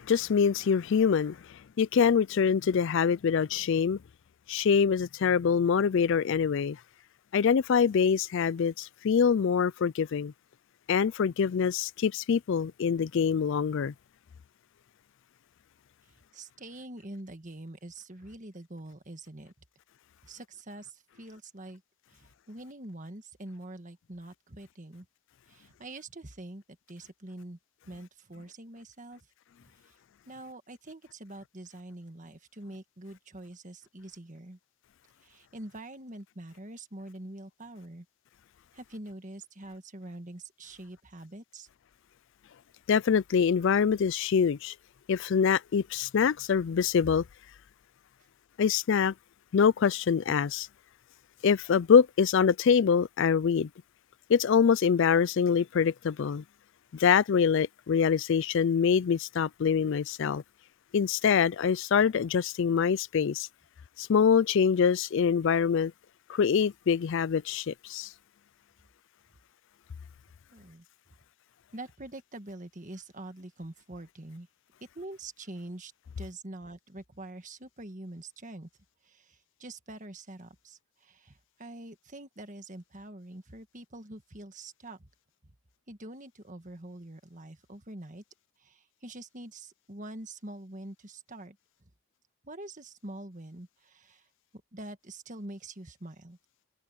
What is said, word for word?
just means you're human. You can return to the habit without shame. Shame is a terrible motivator anyway. Identify based habits feel more forgiving, and forgiveness keeps people in the game longer. Staying in the game is really the goal, isn't it? Success feels like winning once and more like not quitting. I used to think that discipline meant forcing myself. Now, I think it's about designing life to make good choices easier. Environment matters more than willpower. Have you noticed how surroundings shape habits? Definitely, environment is huge. If, sna- if snacks are visible, I snack, no question asked. If a book is on the table, I read. It's almost embarrassingly predictable. That reala- realization made me stop blaming myself. Instead, I started adjusting my space. Small changes in environment create big habit shifts. Hmm. That predictability is oddly comforting. It means change does not require superhuman strength, just better setups. I think that is empowering for people who feel stuck. You don't need to overhaul your life overnight. You just need s- one small win to start. What is a small win that still makes you smile?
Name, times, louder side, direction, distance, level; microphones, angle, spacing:
voice 1, 0.0-4.0 4.5-6.8 7.3-10.3 10.9-13.9 42.9-44.7 45.1-47.2 48.6-49.1 49.5-50.7 51.4-53.7 54.3-56.4 56.9-60.4 60.9-63.5 64.0-65.9 66.3-68.1, left 6 dB, 55° left, 0.4 m, -25 dB
voice 2, 16.3-19.5 20.2-21.8 22.1-25.0 25.5-26.6 26.9-27.6 27.9-29.3 29.8-30.0 30.2-34.6 35.2-38.0 38.7-41.7 70.5-70.8 71.7-74.5 74.9-75.9 76.2-78.7 79.0-85.1 85.9-88.2 88.6-91.6 92.4-94.3 94.7-96.4, right 1 dB, 35° right, 1.7 m, -45 dB
head